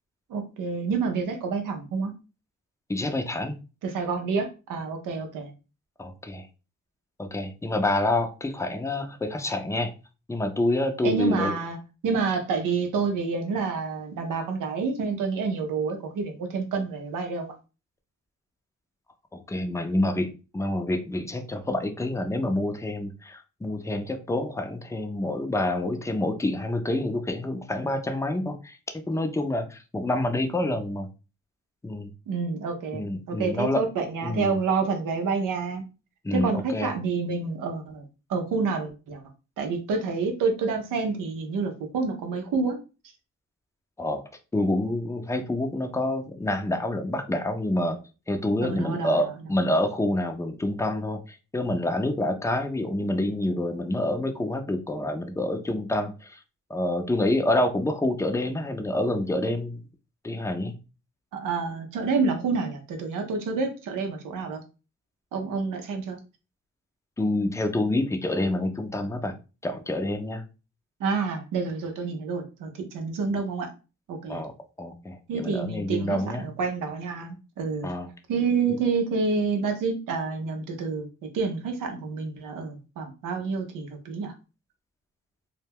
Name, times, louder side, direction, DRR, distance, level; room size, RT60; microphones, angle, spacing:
voice 1, 0.3-2.1 3.8-5.5 11.0-11.8 12.0-17.5 32.3-35.8 36.3-38.0 38.3-39.2 39.6-42.8 48.6-49.3 61.3-64.6 65.3-66.2 71.0-73.7 74.1-74.4 75.3-77.9 78.3-81.1 81.3-84.3, right 4 dB, 90° right, 5 dB, 0.6 m, -28 dB
voice 2, 2.9-3.6 6.0-6.5 7.2-9.9 10.3-11.5 19.3-28.8 29.1-31.1 31.8-32.1 32.9-33.8 34.2-34.5 36.2-36.9 44.0-44.2 44.5-48.0 48.3-56.4 56.7-59.8 60.2-60.7 67.2-69.3 69.6-70.4 74.3-74.5 74.8-76.5 77.8-78.1, left 1 dB, 10° left, 6 dB, 0.5 m, -27 dB
2.2 x 2.1 x 3.3 m, 0.32 s
supercardioid pair, 50°, 31 cm